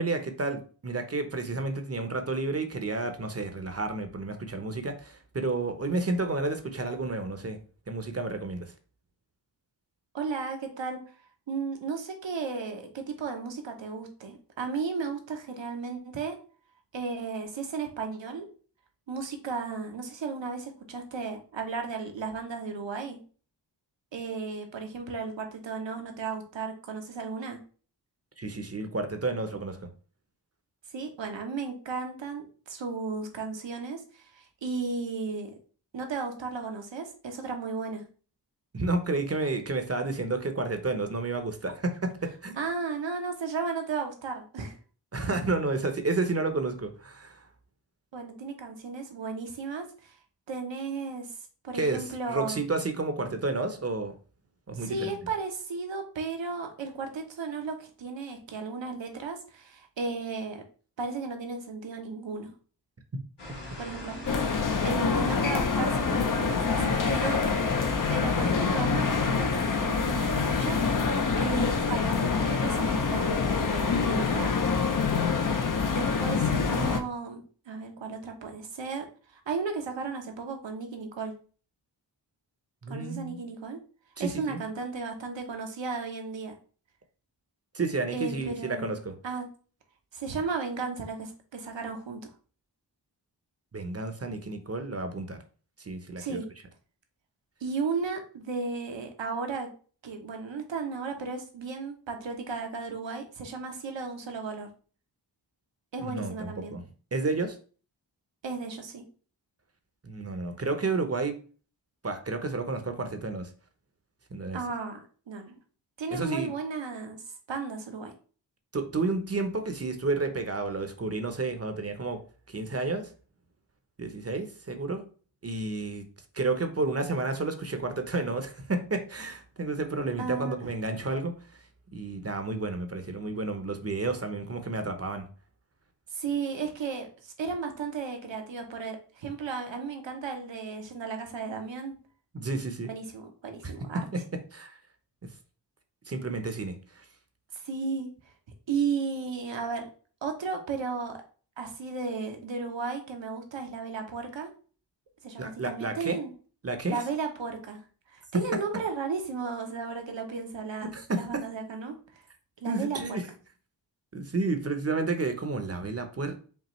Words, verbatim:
Elia, ¿qué tal? Mira que precisamente tenía un rato libre y quería, no sé, relajarme, ponerme a escuchar música, pero hoy me siento con ganas de escuchar algo nuevo, no sé, ¿qué música me recomiendas? Hola, ¿qué tal? Mm, No sé qué, qué tipo de música te guste. A mí me gusta generalmente, eh, si es en español, música, no sé si alguna vez escuchaste hablar de al- las bandas de Uruguay. Eh, por ejemplo, el Cuarteto de Nos, ¿no te va a gustar? ¿Conoces alguna? Sí, sí, sí, el Cuarteto de Nos lo conozco. Sí, bueno, a mí me encantan sus canciones y ¿no te va a gustar? ¿Lo conoces? Es otra muy buena. No, creí que me, que me estabas diciendo que el Cuarteto de Nos no me iba a gustar. Ah, no, no, se llama No te va a gustar. No, no, esa sí- ese sí no lo conozco. Bueno, tiene canciones buenísimas. Tenés, por ¿Qué es? ¿Rockcito ejemplo, así como Cuarteto de Nos o, o es muy sí, es diferente? parecido, pero el cuarteto no es lo que tiene, es que algunas letras eh, parece que no tienen sentido ninguno. Por ejemplo, en No te va a gustar siempre ponen frase, pero por ejemplo, una de las letras que me gusta mucho de ellos es Hagamos un beso. Después, si no, a ver cuál otra puede ser. Hay una que sacaron hace poco con Nicki Nicole. ¿Conoces a Nicki Mm, Nicole? sí, Es sí, una sí. cantante bastante conocida de hoy en día. Sí, sí, a Nicki Eh, sí, sí la pero, conozco. ah, se llama Venganza la que, s- que sacaron juntos. Venganza, Nicki Nicole, lo voy a apuntar. Sí, sí la quiero Sí. escuchar. Y una de ahora, que, bueno, no es tan ahora, pero es bien patriótica de acá de Uruguay, se llama Cielo de un solo color. Es No, buenísima tampoco. también. ¿Es de ellos? Es de ellos, sí. No, no, creo que Uruguay, bah, creo que solo conozco al Cuarteto de Nos, siendo honestos. Ah, no, no, no. Tiene Eso muy sí, buenas bandas Uruguay. tu- tuve un tiempo que sí estuve repegado, lo descubrí, no sé, cuando tenía como quince años, dieciséis seguro, y creo que por una semana solo escuché Cuarteto de Nos. Tengo ese problemita cuando me Ah, engancho a algo, y nada, muy bueno, me parecieron muy buenos. Los videos también como que me atrapaban. sí, es que eran bastante creativos. Por ejemplo, a, a mí me encanta el de Yendo a la casa de Damián. Sí, sí, sí. Buenísimo, buenísimo, arte. Es simplemente cine. Sí, y a ver, otro, pero así de, de Uruguay que me gusta es la Vela Puerca. Se llama ¿La, así la, también. la qué? Tienen ¿La qué? la Vela Puerca. Tienen nombres rarísimos ahora que lo pienso las, las bandas de acá, ¿no? La Es Vela que- Puerca. Sí, precisamente quedé como la vela puerca.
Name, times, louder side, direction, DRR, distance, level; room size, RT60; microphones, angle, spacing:
voice 1, 0.0-7.6 7.9-8.7 28.4-29.8 38.7-42.6 45.1-47.5 51.7-54.1 54.7-55.2 82.8-83.4 84.2-84.6 87.7-89.1 93.7-95.4 95.8-96.4 106.0-106.8 107.1-107.6 110.0-111.4 112.0-113.5 114.3-114.6 116.1-116.5 118.7-122.2 122.5-123.1 124.0-125.0 125.4-126.1 126.3-131.3 131.9-135.3 142.3-142.9 144.1-144.2 144.5-144.7 146.1-147.0 155.4-156.2 156.6-157.0 160.9-161.4 162.7-163.2 164.1-166.4, right 3 dB, 35° right, 7 dB, 0.8 m, -31 dB
voice 2, 10.1-11.1 11.5-16.4 16.9-18.5 19.1-23.2 24.1-27.6 30.9-35.5 35.9-38.0 42.6-44.8 48.1-50.1 50.5-51.3 51.6-52.6 54.7-60.6 61.0-62.5 63.8-64.4 64.8-67.4 68.1-70.8 71.4-74.8 75.9-79.1 79.3-81.4 82.9-83.8 84.2-86.5 88.1-88.9 89.2-89.5 90.1-92.3 96.2-96.5 97.6-99.7 100.0-104.7 105.9-106.8 108.4-109.0 114.5-115.6 116.0-117.2 117.5-118.1 130.2-130.5 136.1-142.0 142.9-144.0 147.5-148.1 148.7-149.9 150.2-151.2 151.6-154.5 155.2-156.3 156.9-157.8 158.1-162.2 162.6-163.0, right 4 dB, 75° right, 5 dB, 1.0 m, -34 dB
sound 1, 63.4-69.2, left 1 dB, 65° left, 1.6 m, -43 dB
sound 2, 64.3-77.0, left 5 dB, 45° left, 0.6 m, -26 dB
5.3 x 2.4 x 3.1 m, 0.40 s
cardioid pair, 60°, 44 cm